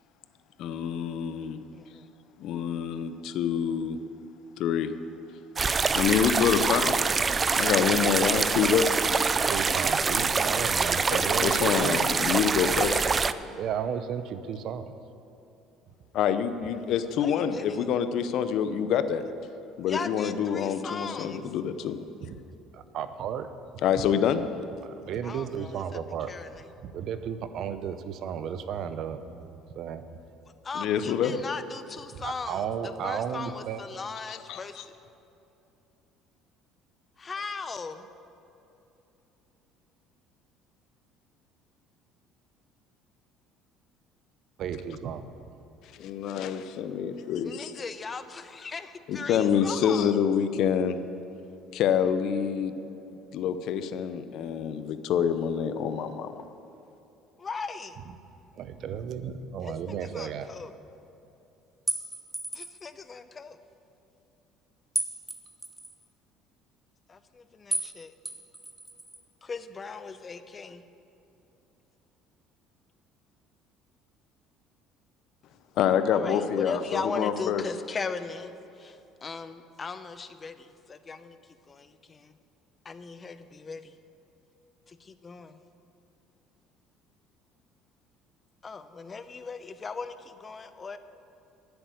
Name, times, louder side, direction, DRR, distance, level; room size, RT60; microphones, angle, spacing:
voice 1, 0.6-1.7 2.4-4.0 4.6-5.0 5.9-7.0 7.5-8.9 11.1-13.0 16.1-19.2 19.8-22.0 23.8-24.4 30.8-31.4 34.3-34.8 46.0-47.7 49.1-51.0 51.7-52.7 53.3-56.4 75.8-77.6, left 8 dB, 65° left, 11 dB, 0.7 m, -26 dB
voice 2, 1.7-2.0 17.2-17.9 19.9-21.4 25.2-26.0 26.3-26.7 30.6-34.8 37.2-38.1 47.4-50.2 57.4-58.0 59.6-60.7 62.5-63.6 67.1-68.1 69.4-70.8 76.1-78.5 78.8-81.4 81.7-82.3 82.8-84.0 84.9-85.6 88.6-91.0, left 4 dB, 30° left, 11 dB, 0.7 m, -38 dB
sound 1, 5.6-13.3, right 5 dB, 25° right, 0.4 m, -25 dB
voice 3, 9.4-12.0 13.6-14.9 22.2-22.4 22.7-23.5 24.8-26.3 26.8-30.0 32.2-33.8 44.6-45.3 58.6-60.5, right 8 dB, 60° right, 11 dB, 0.7 m, -34 dB
sound 2, 61.9-62.8 65.0-65.9 67.7-67.9 68.3-69.2, right 2 dB, 10° right, 1.1 m, -33 dB
10.5 x 8.0 x 8.3 m, 2.9 s
supercardioid pair, 100°, 0 cm